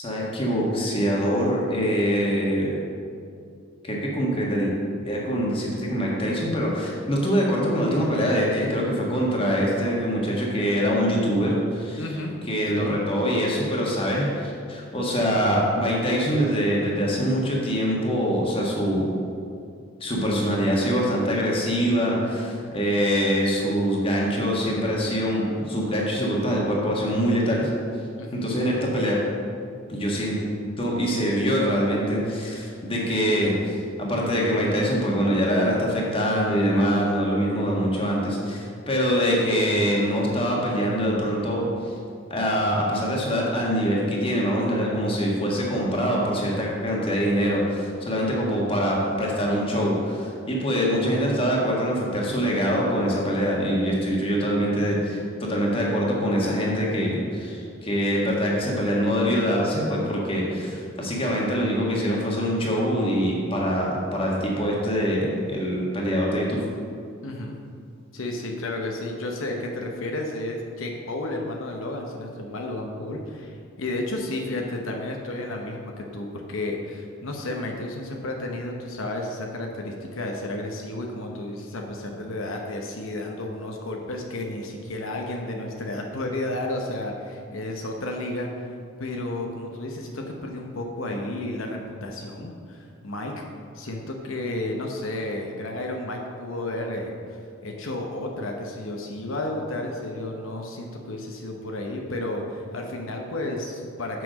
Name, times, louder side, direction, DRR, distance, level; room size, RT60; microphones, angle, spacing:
voice 1, 0.0-2.8 3.8-4.7 5.1-12.1 12.5-19.0 20.0-27.7 28.4-29.2 29.9-30.4 30.8-41.9 42.3-66.6, equal, 25° left, -3 dB, 1.6 m, -24 dB
voice 2, 12.0-12.3 12.6-13.0 28.2-28.5 67.2-67.6 68.1-88.7 89.0-93.3 93.7-104.2, left 1 dB, 80° left, 1 dB, 0.9 m, -32 dB
7.7 x 5.9 x 6.3 m, 2.3 s
head